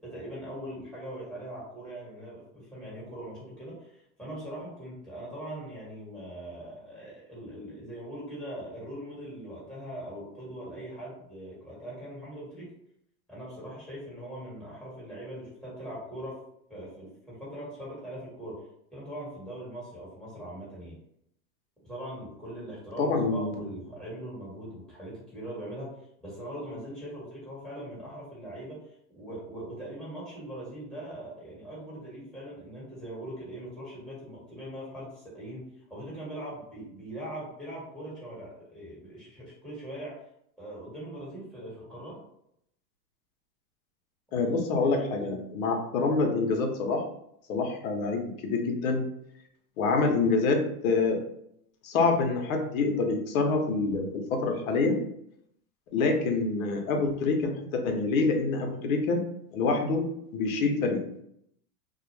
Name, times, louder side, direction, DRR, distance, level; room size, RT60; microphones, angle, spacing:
voice 1, 0.0-12.7 13.3-16.4 16.7-18.6 18.9-21.0 21.8-26.0 26.2-28.9 29.1-40.2 40.6-42.2 44.3-45.3, right 1 dB, ahead, -8 dB, 1.2 m, -41 dB
voice 2, 23.0-23.5 44.3-47.0 47.5-49.0 49.8-51.2 51.8-55.0 55.9-59.2 59.5-60.1 60.3-61.0, left 3 dB, 65° left, 3 dB, 0.8 m, -26 dB
2.4 x 2.2 x 3.0 m, 0.74 s
supercardioid pair, 135°, 45 cm